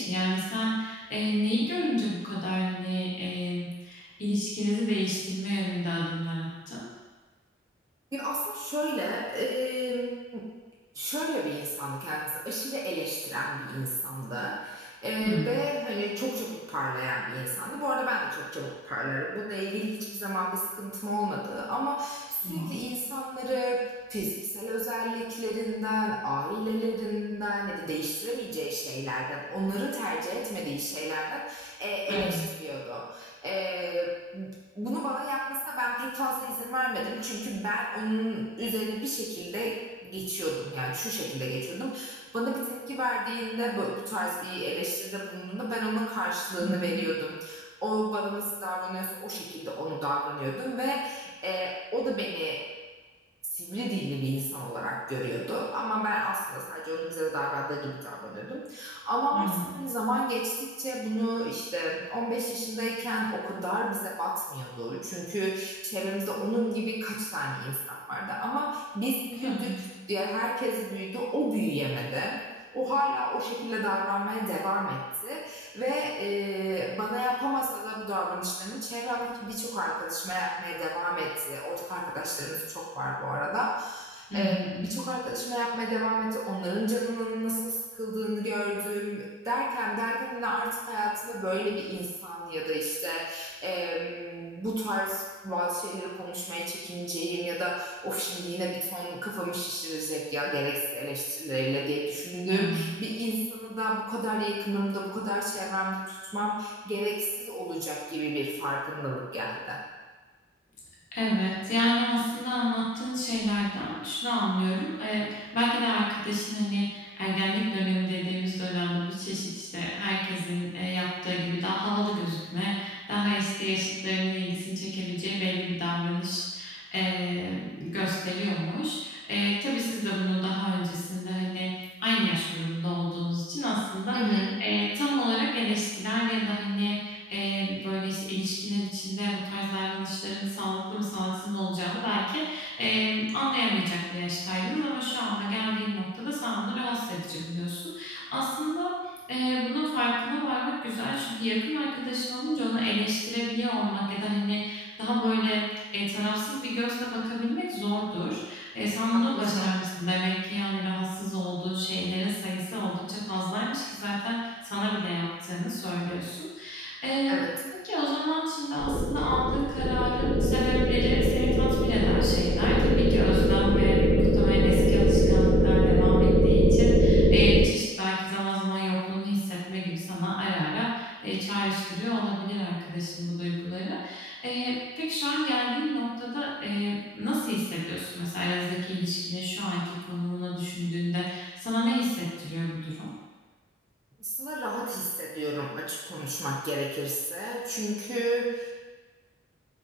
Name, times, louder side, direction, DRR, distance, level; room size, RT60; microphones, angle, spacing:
voice 1, 0.0-6.8 15.2-15.5 22.4-22.8 32.1-32.4 46.6-47.0 59.3-59.7 69.4-69.8 84.3-84.9 102.4-102.9 111.1-134.2 134.6-167.4 167.8-193.1, equal, 45° left, -5 dB, 0.8 m, -30 dB
voice 2, 8.1-10.4 10.9-39.8 40.0-52.6 53.5-72.4 72.7-109.8 134.1-134.6 159.1-159.7 167.3-167.5 194.2-198.7, equal, 20° right, -5 dB, 0.4 m, -31 dB
sound 1, 168.8-177.6, equal, 50° right, 1.0 m, -21 dB
3.9 x 2.3 x 2.4 m, 1.3 s
head